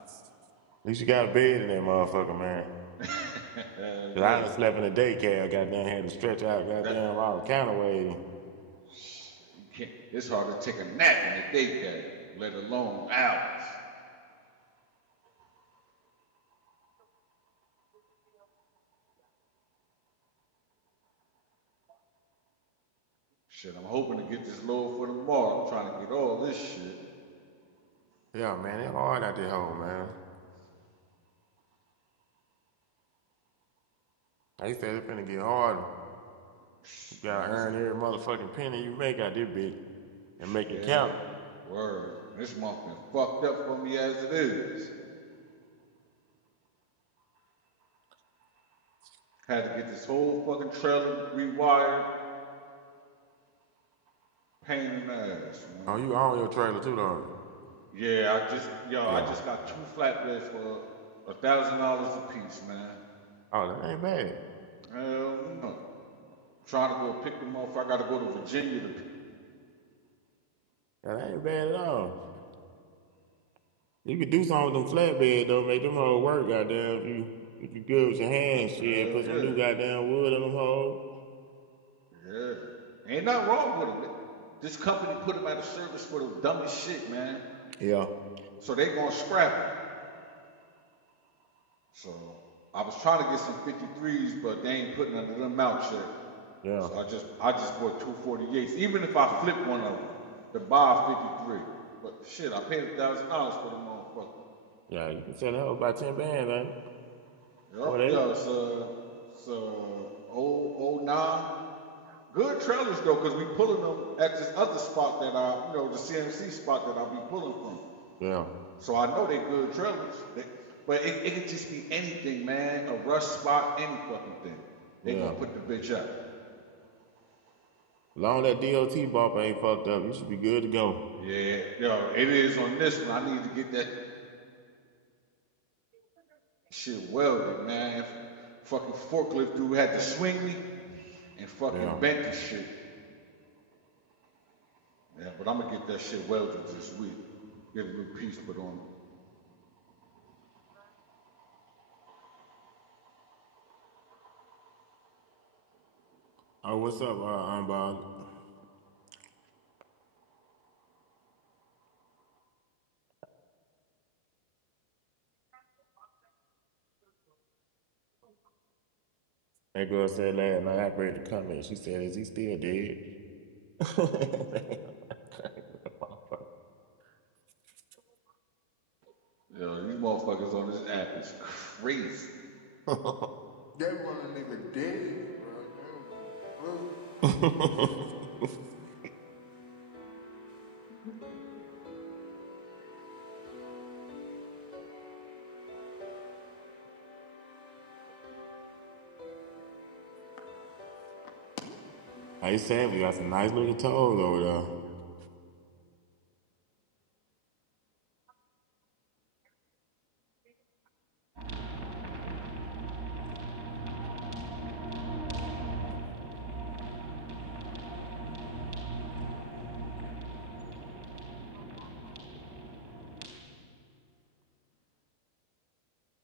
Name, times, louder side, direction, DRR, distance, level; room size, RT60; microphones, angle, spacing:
voice 1, 0.9-2.7 4.2-8.2 28.3-30.1 34.6-35.9 37.2-39.8 40.4-41.1 55.9-57.3 59.1-59.3 63.5-64.4 71.0-72.2 74.1-77.3 77.6-81.0 87.8-88.1 96.6-96.9 104.9-106.8 107.9-108.2 118.2-118.5 125.0-125.4 128.2-131.0 141.7-142.0 156.6-158.0 169.8-173.0 173.8-174.8 175.3-175.5 176.3-176.4 182.9-183.2 187.2-187.9 188.4-188.6 202.4-204.7 221.6-221.9, right 10 dB, 85° right, 10 dB, 3.3 m, -28 dB
voice 2, 3.0-4.4 6.8-6.9 8.9-13.8 23.5-26.9 36.8-37.6 40.4-41.1 41.6-44.9 49.5-52.1 54.6-56.0 57.9-60.9 61.3-63.0 64.9-65.8 66.7-68.9 78.8-79.5 82.1-82.7 83.1-84.1 84.6-87.4 88.6-89.7 92.0-92.3 92.7-96.1 96.9-100.1 100.5-101.6 102.0-104.3 107.7-108.9 109.4-111.5 112.3-117.8 118.8-120.5 120.9-124.6 125.0-126.1 131.2-133.8 136.7-138.1 138.4-140.6 141.0-142.7 145.1-147.2 147.7-148.8 152.1-152.2 179.5-182.3, right 5 dB, 65° right, 3 dB, 2.3 m, -30 dB
voice 3, 183.8-186.9 190.9-191.2 200.6-200.7 202.9-203.3 211.4-211.7 221.8-222.1, left 5 dB, 65° left, 3 dB, 4.1 m, -39 dB
sound 1, 184.4-204.4, left 1 dB, 15° left, 1.7 m, -47 dB
sound 2, 211.4-223.3, right 2 dB, 20° right, 3.8 m, -38 dB
25.0 x 24.0 x 8.3 m, 2.3 s
omnidirectional pair, 5.3 m